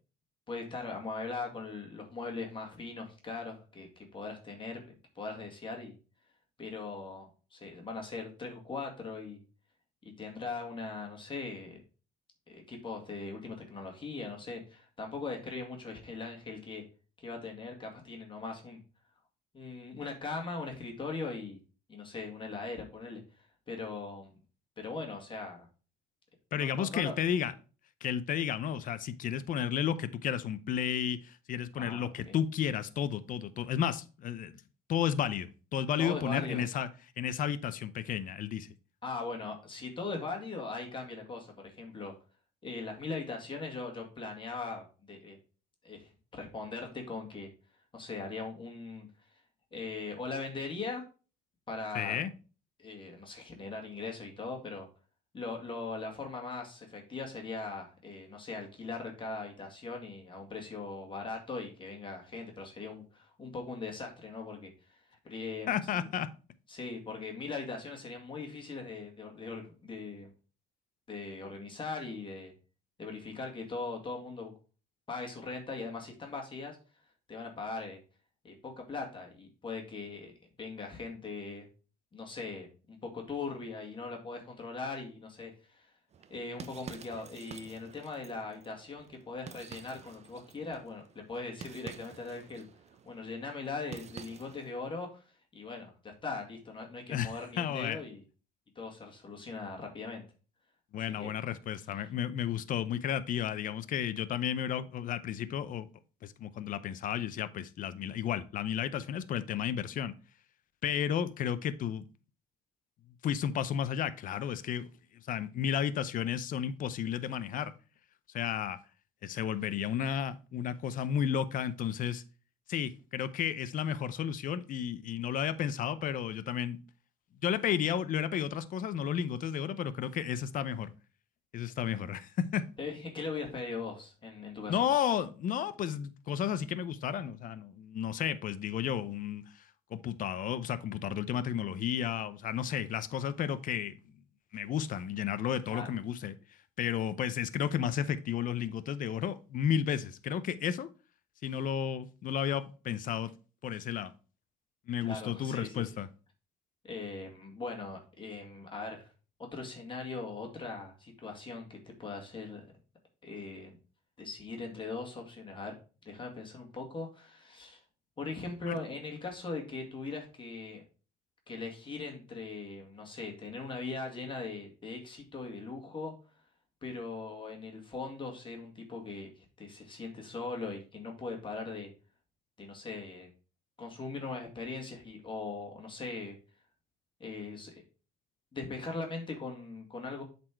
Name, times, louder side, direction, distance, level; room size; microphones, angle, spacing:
voice 1, 0.5-6.0 6.6-9.4 10.0-11.8 12.5-16.8 17.2-18.8 19.5-21.6 21.9-24.4 24.8-25.7 26.5-27.1 31.8-32.4 36.0-36.6 39.0-42.1 42.6-45.4 45.8-47.5 47.9-49.4 49.7-51.0 51.7-52.2 52.8-54.9 55.3-66.1 66.7-70.3 71.1-72.5 73.0-74.5 75.1-76.8 77.3-78.0 78.4-80.3 80.6-81.7 82.1-85.9 86.3-92.6 93.0-98.2 98.8-100.2 101.1-101.3 101.9-102.1 132.8-134.8 145.7-145.9 155.1-155.9 156.8-159.1 159.5-162.7 163.2-163.8 164.2-165.7 166.0-167.8 168.2-170.8 171.5-176.1 176.8-181.9 182.6-183.3 183.8-186.4 187.2-187.8 188.5-190.2, left 4 dB, 30° left, 2.0 m, -40 dB
voice 2, 26.5-27.5 28.0-34.6 34.9-36.9 37.2-38.7 51.9-52.3 65.7-66.3 97.1-98.0 100.9-105.9 106.2-110.1 110.8-112.0 113.2-114.9 115.3-117.7 118.3-118.8 119.2-122.2 122.7-126.8 127.4-130.9 131.5-132.6 134.7-144.0 144.5-146.4 146.8-150.9 151.4-153.3 153.6-154.1 154.9-156.1 168.7-168.8, left 9 dB, 55° left, 0.6 m, -32 dB
sound 1, 86.1-94.8, right 7 dB, 40° right, 0.7 m, -50 dB
7.6 x 4.3 x 4.5 m
cardioid pair, 110°, 17 cm